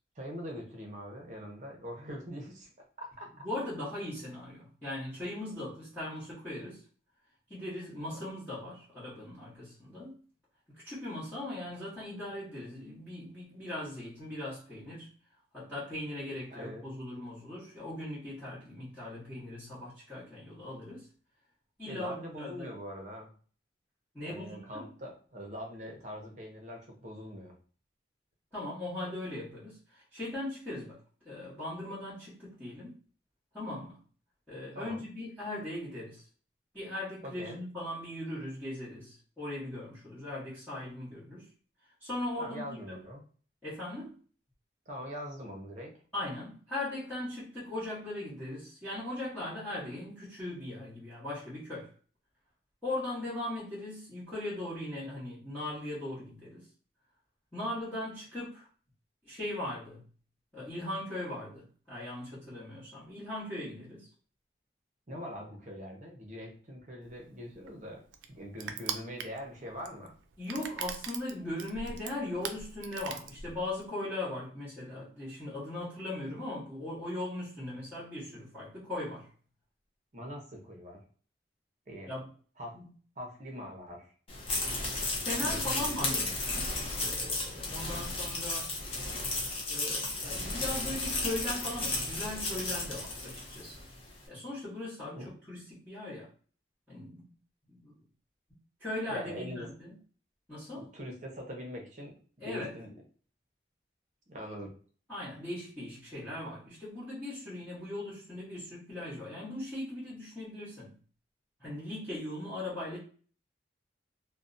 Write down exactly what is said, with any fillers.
Çayımı da götüreyim abi yanımda. Korkuyorum değiliz. Bu arada daha iyi senaryo. Yani çayımızı da alırız, termosa koyarız. Gideriz, masamız da var arabanın arkasında. Küçük bir masa ama yani zaten idare ederiz. Bir, bir, biraz zeytin, biraz peynir. Hatta peynire gerek de yok, Evet. bozulur bozulur. Ya, o günlük yeterli miktarda peyniri sabah çıkarken yola alırız. İlla Labne bozulmuyor bu arada. ha. Ne Ee, bozulur? kampta e, labne tarzı peynirler çok bozulmuyor. Tamam, o halde öyle yaparız. Şeyden çıkarız bak. e, Bandırmadan çıktık diyelim. Tamam mı? E, Önce Tamam. bir Erdek'e gideriz. Bir Erdek Okey. plajını falan bir yürürüz, gezeriz. Orayı bir görmüş oluruz. Erdek sahilini görürüz. Sonra Tamam oradan yazdım sonra... onu. Efendim? Tamam yazdım onu direkt. Aynen. Erdek'ten çıktık, Ocaklar'a gideriz. Yani Ocaklar da Erdek'in küçüğü bir yer gibi, yani başka bir köy. Oradan devam ederiz. Yukarıya doğru yine hani Narlı'ya doğru gideriz. Narlı'dan çıkıp şey vardı. e, İlhanköy vardı. Eğer yanlış hatırlamıyorsam. İlhanköy'e gideriz. Ne var abi bu köylerde? Videoya hep tüm köyleri geziyoruz da gö- görülmeye değer bir şey var mı? Yok, aslında görülmeye değer yol üstünde var. İşte bazı koylar var mesela. E, Şimdi adını hatırlamıyorum ama o, o yolun üstünde mesela bir sürü farklı koy var. Manastır koyu var. Benim Ya Paf, Paflima var. Fener falan var. E, Ondan sonra e, yani biraz böyle köyler falan var. Güzel köyler de var açıkçası. Ya sonuçta burası abi Hı. çok turistik bir yer ya. Hani köylerde Yani en az genelde nasıl? turiste satabilmek için Evet. değiştin. Anladım. Aynen, değişik değişik şeyler var. İşte burada bir sürü yine bu yol üstünde bir sürü plaj var. Yani bunu şey gibi de düşünebilirsin. Hani Likya yolunu arabayla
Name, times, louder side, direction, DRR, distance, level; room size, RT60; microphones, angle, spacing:
voice 1, 0.2-3.4 16.3-16.9 21.9-23.3 24.2-27.6 34.7-35.1 37.2-37.6 42.4-43.2 44.9-46.0 65.1-70.2 80.1-81.0 81.9-82.1 82.6-82.8 83.2-84.1 85.4-86.3 95.1-95.3 99.1-99.7 100.7-102.9 104.3-104.7, equal, 40° right, 1 dB, 0.6 m, -43 dB
voice 2, 3.4-6.8 7.5-10.2 10.8-15.1 15.5-21.1 21.8-22.7 24.1-24.9 28.5-31.0 31.2-33.0 33.5-34.0 34.5-36.2 36.7-41.5 42.0-43.0 43.6-44.2 46.1-51.9 52.8-56.7 57.5-58.7 59.2-60.0 60.5-64.1 70.4-79.3 82.1-82.3 82.7-82.9 85.2-86.7 87.0-88.8 89.7-93.8 94.3-96.3 96.9-97.3 97.7-97.9 98.8-99.9 100.5-100.9 102.4-102.7 105.1-111.0 111.6-113.0, left 1 dB, 5° left, -14 dB, 0.9 m, -39 dB
Crushing, 67.1-73.9, right 7 dB, 80° right, 0.3 m, -41 dB
sound 1, 84.3-93.8, left 2 dB, 30° left, 0.5 m, -34 dB
2.5 x 2.1 x 2.5 m, 0.42 s
head